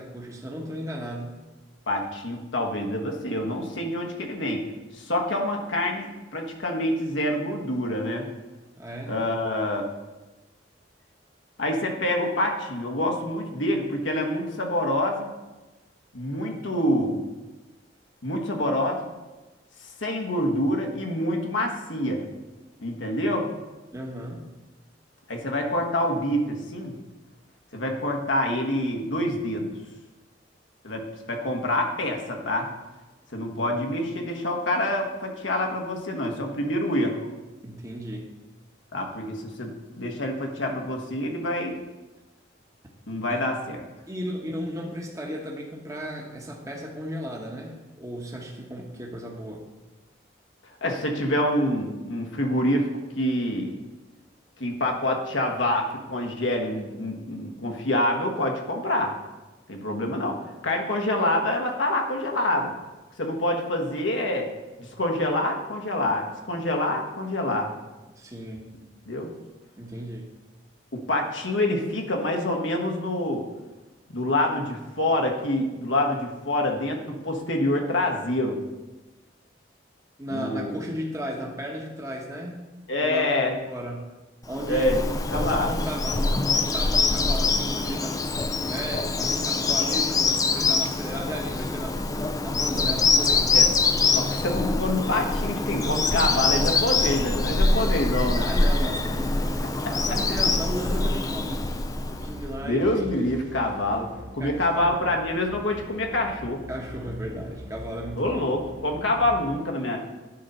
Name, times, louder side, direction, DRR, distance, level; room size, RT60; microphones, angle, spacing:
voice 1, 0.0-1.4 8.8-9.1 23.9-24.4 37.6-38.2 43.3-43.4 44.1-49.6 68.2-68.7 69.8-70.3 80.2-82.7 83.0-84.1 84.5-84.9 85.3-88.3 88.7-92.0 92.4-93.6 98.3-101.6 102.1-103.0 104.4-105.1 106.7-108.5, equal, 15° right, -1 dB, 1.1 m, -35 dB
voice 2, 1.9-4.6 4.9-8.3 9.1-9.9 11.6-15.3 16.1-17.2 18.2-19.1 20.0-22.2 22.8-23.5 25.3-26.9 27.7-29.7 30.8-32.7 33.3-37.3 38.9-41.8 43.1-43.8 50.8-52.9 53.2-53.7 54.6-59.1 59.7-60.4 60.6-62.7 63.2-64.5 64.8-67.7 69.1-69.3 70.9-73.4 74.1-78.6 80.3-80.7 82.9-83.6 84.7-85.0 85.3-85.7 93.5-93.7 94.1-98.5 99.6-99.7 100.3-100.4 102.6-104.1 104.3-106.6 108.2-110.0, left 1 dB, 85° left, 1 dB, 1.4 m, -26 dB
Bird vocalization bird call bird song, 84.5-102.5, left 3 dB, 20° left, 0.4 m, -24 dB
sound 1, 95.8-109.4, equal, 80° right, 1.1 m, -42 dB
11.0 x 4.0 x 5.6 m, 1.1 s
head